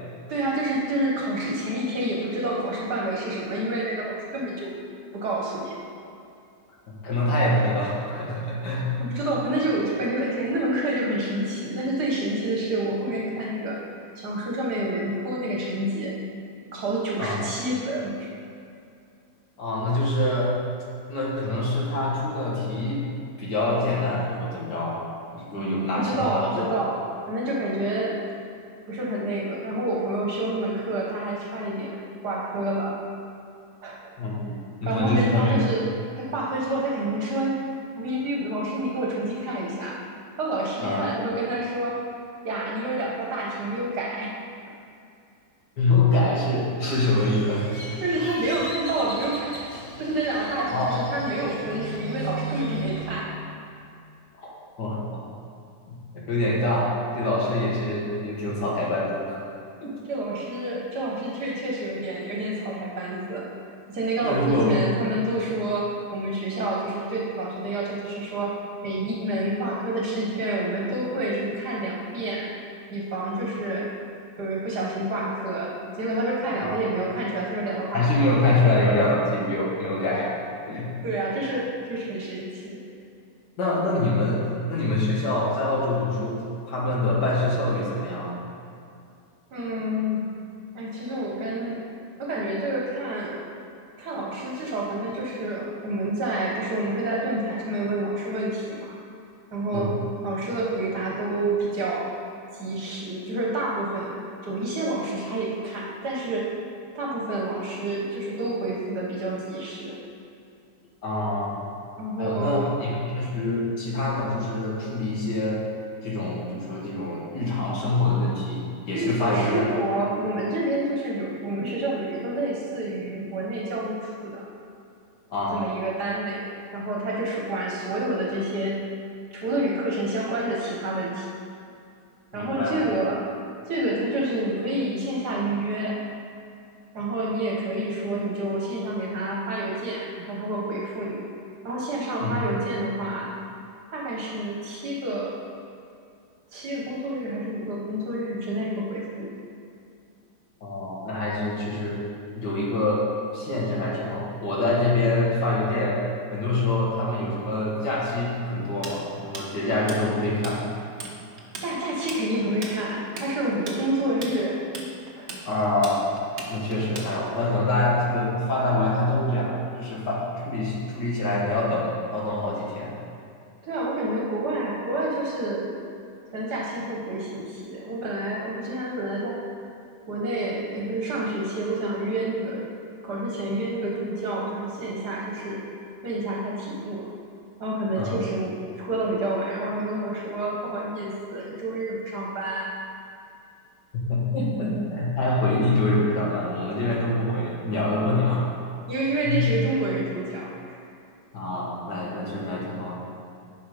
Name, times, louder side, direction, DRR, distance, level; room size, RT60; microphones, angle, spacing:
voice 1, 0.3-4.8 5.1-5.8 9.0-13.8 14.2-16.1 16.7-18.3 25.6-27.0 27.3-28.2 28.9-32.0 32.2-33.0 33.8-34.1 34.9-35.9 36.1-37.6 38.0-40.0 40.4-42.0 42.4-44.3 48.0-49.7 50.0-53.4 60.0-63.5 63.9-68.6 68.8-72.5 72.9-73.9 74.4-78.1 78.4-78.5 81.0-82.8 89.5-90.3 90.7-91.8 92.2-93.5 94.0-99.0 99.5-99.9 100.2-102.1 102.5-104.2 104.4-106.5 106.9-110.0 112.0-112.7 118.9-124.4 125.5-126.5 126.7-128.8 129.3-131.3 132.3-133.3 133.7-136.0 136.9-141.2 141.6-143.3 143.9-145.3 146.5-149.3 161.6-164.6 165.2-165.3 173.6-175.7 176.3-179.4 180.1-182.7 183.0-185.6 186.0-187.1 187.6-192.7 198.9-200.8, right 1 dB, 65° right, -2 dB, 1.6 m, -28 dB
voice 2, 7.0-9.3 17.2-17.4 19.6-20.5 21.1-23.0 23.4-25.0 25.3-26.7 34.2-34.5 34.8-35.5 40.8-41.1 45.8-48.0 50.7-50.9 54.4-54.5 54.8-55.2 56.1-59.4 59.8-59.9 64.2-64.7 76.6-76.7 77.9-80.3 80.7-80.9 83.6-86.4 86.7-88.3 99.7-99.9 111.0-111.5 112.2-115.6 116.0-119.6 125.3-125.7 132.3-132.8 142.2-142.3 150.6-152.0 152.3-153.0 153.3-156.0 156.3-160.6 165.4-166.1 166.5-172.9 188.0-188.2 193.9-198.4 199.2-199.4 201.3-203.1, left 2 dB, 70° left, -5 dB, 2.3 m, -25 dB
Crow, 46.8-53.1, right 1 dB, 40° left, 1.4 m, -36 dB
Tools, 158.8-160.6 160.8-161.1 161.4-167.5, right 3 dB, 45° right, 1.2 m, -37 dB
10.5 x 5.6 x 4.9 m, 2.5 s
omnidirectional pair, 1.9 m